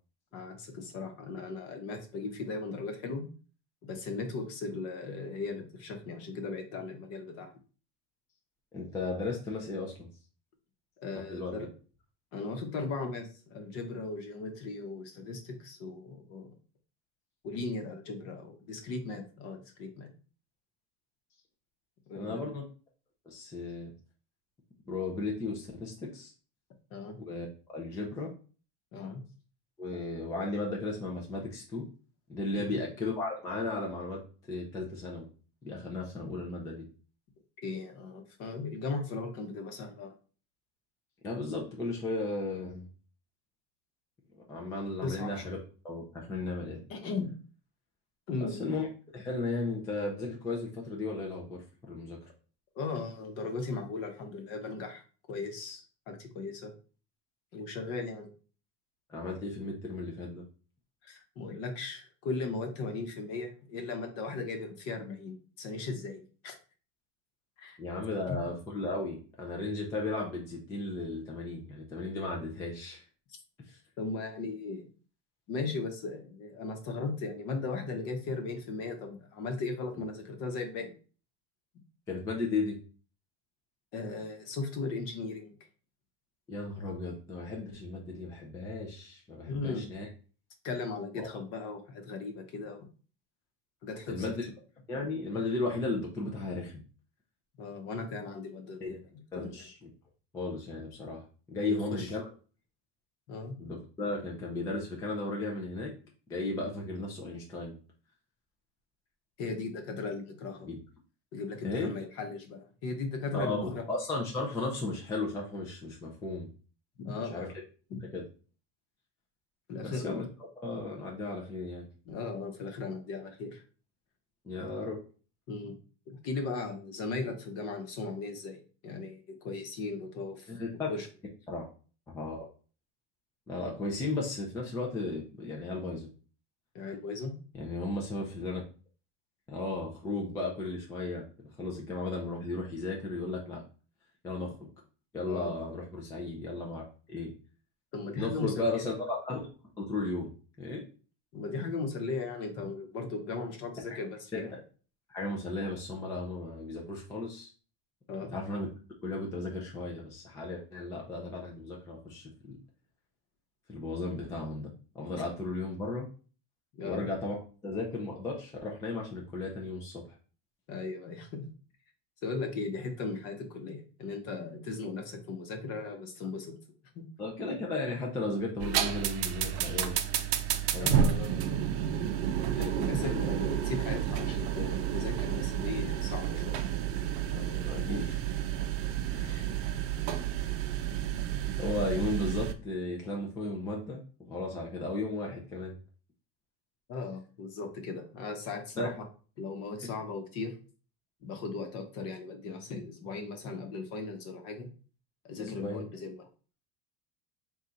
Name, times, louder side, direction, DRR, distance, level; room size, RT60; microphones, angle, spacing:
voice 1, 0.3-3.3 3.8-7.5 11.0-11.7 12.3-16.5 17.4-20.1 22.1-22.5 26.9-27.2 28.9-29.2 32.6-32.8 37.6-40.1 45.0-45.4 46.9-47.3 48.3-48.7 52.7-56.7 57.5-58.3 61.0-66.5 67.6-67.8 68.3-68.4 74.0-74.9 75.5-80.9 83.9-85.6 89.4-89.9 90.6-92.9 93.8-94.3 97.6-99.0 99.3-99.6 101.7-102.1 103.3-103.5 109.4-110.7 111.3-113.9 117.0-117.5 117.9-118.1 119.7-120.2 122.1-123.6 125.5-125.7 126.1-130.5 130.9-131.1 136.7-137.3 145.3-145.5 147.9-148.8 151.3-154.6 158.1-158.3 166.8-167.1 170.7-171.5 172.2-176.6 176.9-177.1 180.8-182.2 182.8-186.7 187.3-188.2 196.9-198.9 199.4-200.5 201.2-204.7 205.2-206.3, left 4 dB, 45° left, 4 dB, 0.9 m, -37 dB
voice 2, 8.7-10.1 11.3-11.7 22.1-22.6 23.3-23.9 24.9-26.3 27.3-27.5 27.7-28.3 29.8-31.9 32.3-34.2 34.5-35.2 35.6-36.9 41.2-42.8 44.5-45.6 45.8-46.8 48.4-48.9 49.1-52.2 59.1-60.5 67.8-73.0 73.7-73.8 82.1-82.8 86.5-90.1 91.2-91.3 94.1-94.5 94.9-96.8 98.8-98.9 99.3-99.9 100.3-102.2 103.6-105.9 106.3-107.8 110.6-110.8 111.6-111.9 113.3-116.5 117.3-117.5 118.1-118.2 119.8-120.2 120.6-121.9 124.4-125.0 130.5-130.9 131.5-131.7 132.1-132.5 133.5-136.1 137.5-138.6 139.5-141.3 141.6-143.6 144.2-144.7 145.1-146.8 147.1-147.3 148.1-149.5 149.8-150.3 150.6-150.8 154.3-154.6 155.1-157.5 158.3-158.7 159.0-162.6 163.7-166.1 166.8-167.4 167.6-170.0 177.2-180.0 180.7-181.0 182.6-183.1 187.6-188.0 189.1-189.7 190.4-190.5 191.6-194.0 194.3-195.8 198.8-198.9 205.4-205.9, left 2 dB, 10° left, -2 dB, 0.3 m, -35 dB
sound 1, 178.6-192.5, right 10 dB, 65° right, 0.6 m, -31 dB
4.2 x 2.4 x 3.8 m, 0.38 s
supercardioid pair, 160°, 36 cm